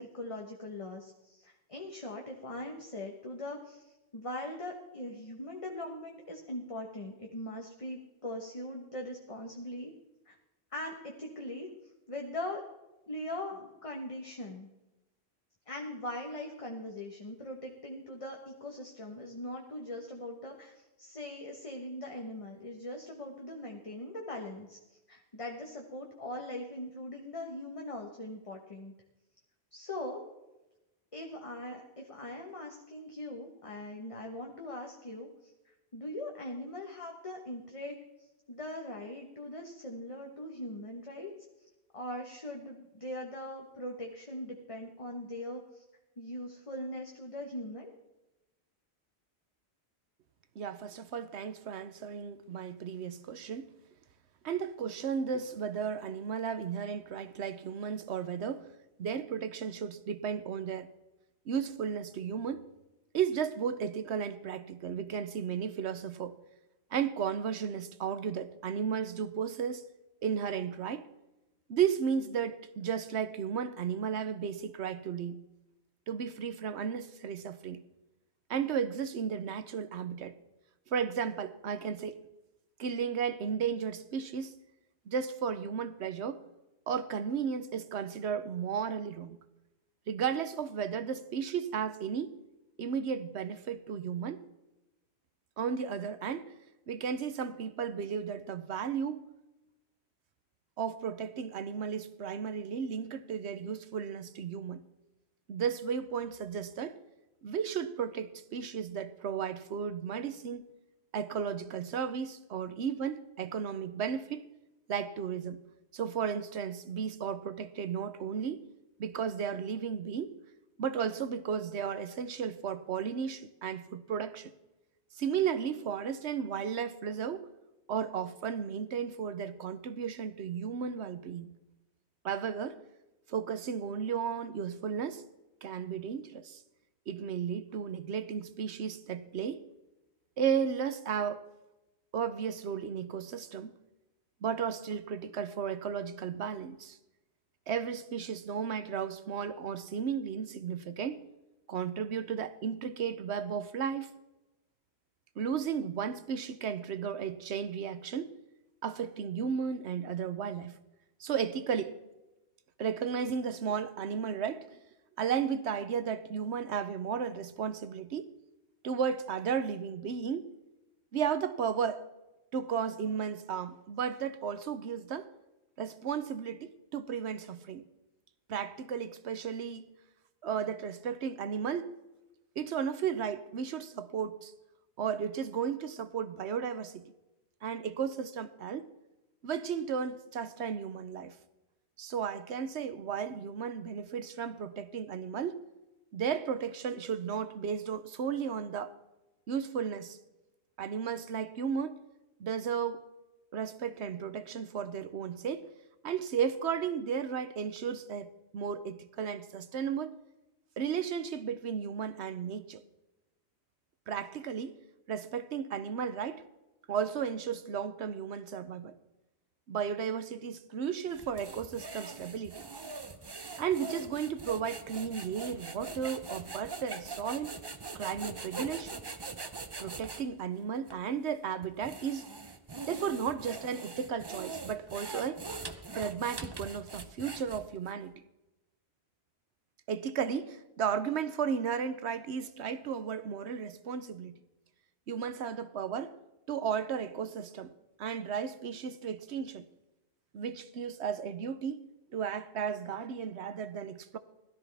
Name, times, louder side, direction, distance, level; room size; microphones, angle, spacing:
voice 1, 0.0-9.9 10.3-10.4 10.7-11.7 12.1-12.6 13.1-14.7 15.7-24.8 25.1-28.9 29.7-30.2 31.1-38.0 38.5-41.3 41.9-45.8 46.2-47.9, left 1 dB, 30° left, 1.2 m, -41 dB
voice 2, 50.6-53.7 54.4-58.7 59.0-60.9 61.5-62.7 63.1-66.4 66.9-69.9 70.2-71.1 71.7-75.4 76.1-77.8 78.5-80.4 80.9-82.2 82.8-84.5 85.1-86.4 86.9-89.4 90.1-92.4 92.8-94.4 95.6-96.5 96.9-99.3 100.8-104.8 105.5-107.0 107.4-110.6 111.1-114.5 114.9-115.6 115.9-118.7 119.0-120.4 120.8-124.5 125.1-127.5 127.9-131.5 132.2-132.8 133.3-135.2 135.6-136.6 137.1-139.6 140.4-141.4 142.1-143.8 144.4-147.0 147.7-151.3 151.7-154.1 155.4-158.4 158.8-160.8 161.2-162.0 162.8-164.7 165.2-168.3 168.8-170.5 171.1-172.0 172.5-175.3 175.8-177.8 178.5-179.9 180.4-182.0 182.6-184.5 185.0-187.1 187.6-188.9 189.4-191.4 192.0-195.6 196.1-198.9 199.5-200.2 200.8-202.0 202.4-203.1 203.5-205.7 206.0-210.2 210.8-212.8 214.1-214.8 215.1-216.4 216.9-218.9 219.7-222.6 223.6-227.6 227.9-229.0 229.8-232.3 232.9-235.4 235.9-238.2 239.9-244.4 245.1-246.2 246.5-247.7 248.0-249.6 250.3-251.9 252.1-254.2, right 7 dB, 90° right, 1.1 m, -34 dB
sound 1, 221.1-230.2 230.9-231.0 231.6-237.9, right 4 dB, 30° right, 0.6 m, -43 dB
16.5 x 12.5 x 3.4 m
omnidirectional pair, 1.1 m